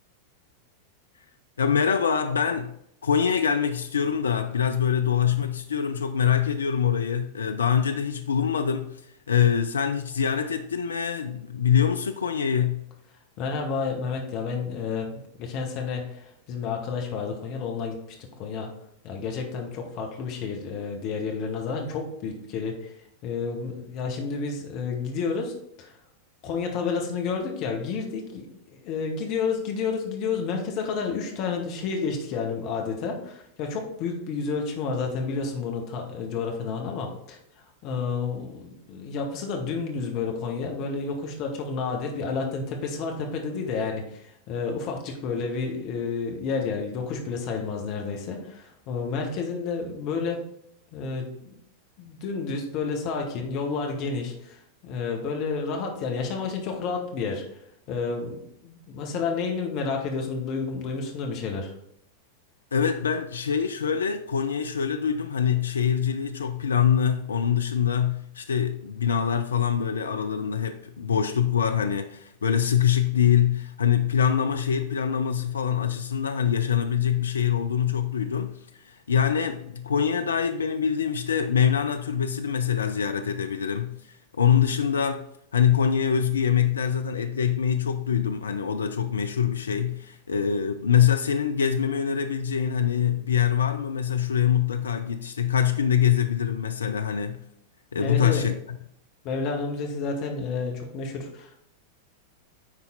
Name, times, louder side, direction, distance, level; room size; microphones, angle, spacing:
voice 1, 1.6-2.7 3.0-9.0 9.3-12.9 62.7-78.6 78.9-84.0 84.4-85.3 85.5-97.4 97.9-98.5, left 8 dB, 70° left, 0.4 m, -24 dB
voice 2, 13.4-18.0 18.4-18.7 19.0-22.9 23.2-26.0 26.4-37.4 37.8-50.4 50.9-51.5 52.0-57.4 57.9-61.7 98.0-98.4 99.2-101.6, left 5 dB, 40° left, 1.7 m, -30 dB
9.8 x 4.1 x 3.9 m
figure-of-eight pair, 90°, 0 cm